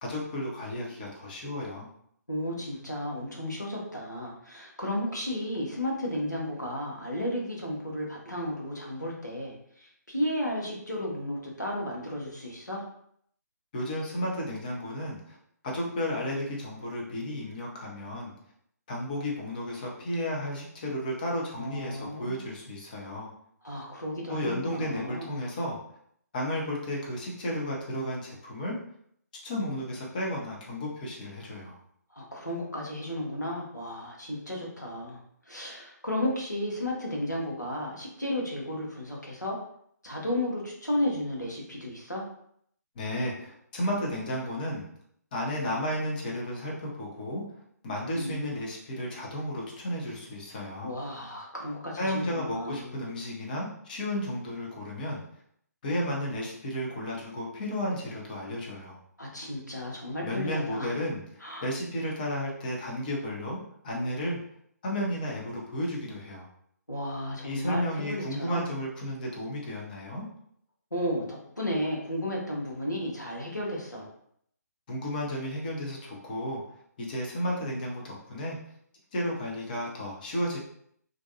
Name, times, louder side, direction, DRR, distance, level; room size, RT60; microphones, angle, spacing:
voice 1, 0.0-1.9 13.7-15.4 15.6-18.3 18.9-23.3 24.3-25.8 26.3-28.8 29.4-31.8 43.0-44.9 45.3-47.4 47.8-50.9 52.0-55.2 55.8-59.0 60.2-61.2 61.6-63.6 63.8-64.4 64.8-66.5 67.4-70.3 74.9-76.6 77.0-78.6 79.1-80.6, left 1 dB, 30° left, -3 dB, 0.7 m, -33 dB
voice 2, 2.3-12.8 21.5-22.5 23.6-25.4 32.1-35.2 35.4-39.6 40.0-42.2 48.1-48.5 50.8-52.9 59.2-60.9 61.4-61.7 66.9-68.6 70.9-74.1, left 1 dB, 90° left, -2 dB, 0.9 m, -33 dB
2.5 x 2.2 x 2.6 m, 0.68 s
figure-of-eight pair, 140°, 9 cm